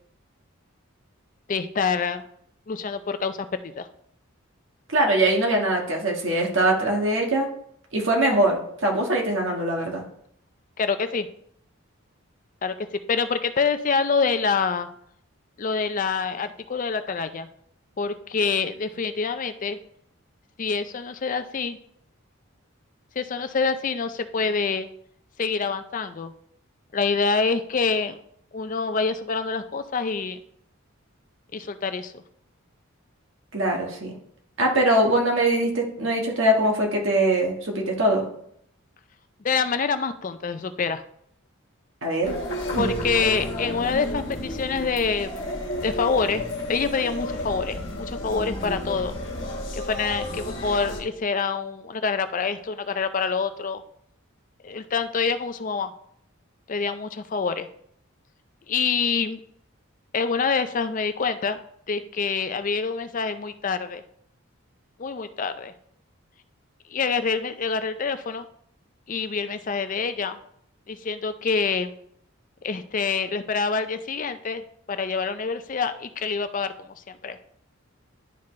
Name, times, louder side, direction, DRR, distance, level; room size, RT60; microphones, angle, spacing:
voice 1, 1.5-2.3 2.7-3.9 10.8-11.3 12.6-14.9 15.6-17.5 18.0-19.8 20.6-21.8 23.2-24.9 25.4-26.3 26.9-28.2 28.5-30.4 31.5-32.2 39.4-41.0 42.8-45.5 45.8-46.4 46.7-49.1 49.7-53.8 54.6-55.9 56.7-57.7 58.7-59.4 60.1-61.6 61.9-64.0 65.0-65.7 66.9-68.5 69.1-70.4 70.9-71.9 72.6-74.6 74.9-77.4, left 5 dB, 40° left, 10 dB, 0.4 m, -26 dB
voice 2, 4.9-7.5 7.9-10.0 33.5-34.1 34.6-38.3 42.0-42.3 42.7-42.9, right 1 dB, 65° right, 0 dB, 1.5 m, -22 dB
sound 1, 42.2-51.0, left 1 dB, 60° left, 1.4 m, -31 dB
11.0 x 4.2 x 3.2 m, 0.68 s
head